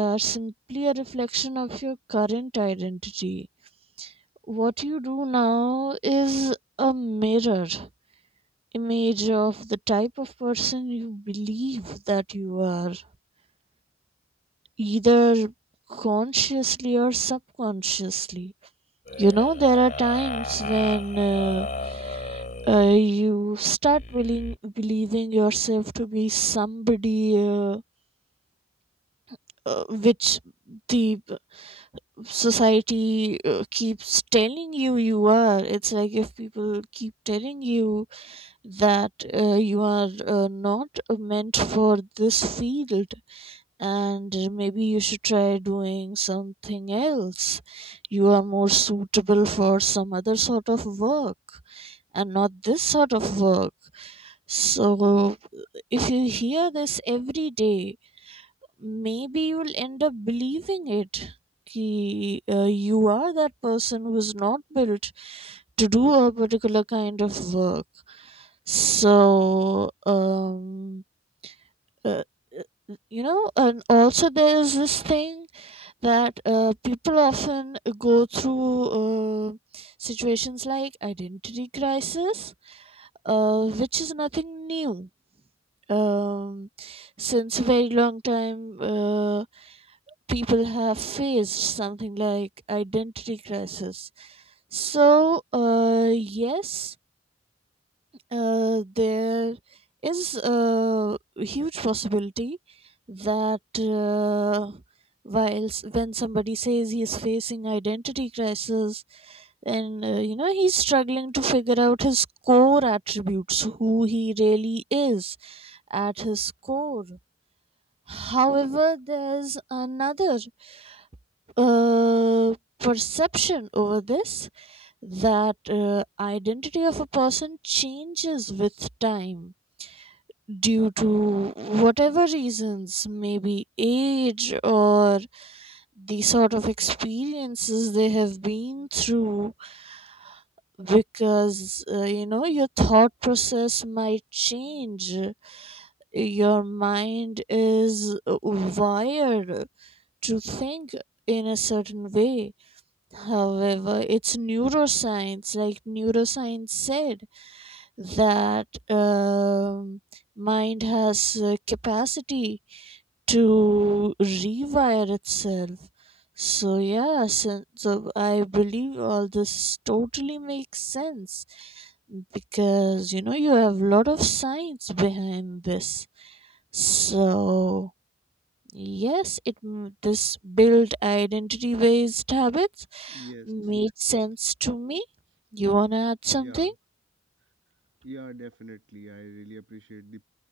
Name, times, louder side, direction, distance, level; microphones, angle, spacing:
voice 1, 0.0-3.5 4.0-4.1 4.5-7.9 8.7-13.0 14.8-15.5 15.9-18.5 19.2-27.8 29.7-30.4 30.7-31.8 32.2-51.3 51.7-55.7 55.9-58.0 58.3-58.4 58.8-61.3 61.7-67.8 68.2-71.0 71.4-71.5 72.0-72.2 72.5-85.1 85.9-89.5 90.3-94.3 94.7-96.9 98.3-99.6 100.0-102.6 103.1-104.8 105.2-117.2 118.1-121.0 121.6-129.5 129.8-130.1 130.5-140.4 140.8-145.9 146.1-149.7 150.2-152.5 153.1-160.0 160.4-163.0 163.3-165.8 166.4-172.2 172.5-176.3 176.7-177.9 178.7-185.1 185.5-186.7, right 3 dB, 30° right, 0.7 m, -24 dB
sound 1, 19.1-23.0 23.9-24.6, left 3 dB, 45° left, 3.5 m, -33 dB
voice 2, 183.1-183.7 186.3-186.7 188.0-190.2, right 2 dB, 70° right, 1.4 m, -43 dB
head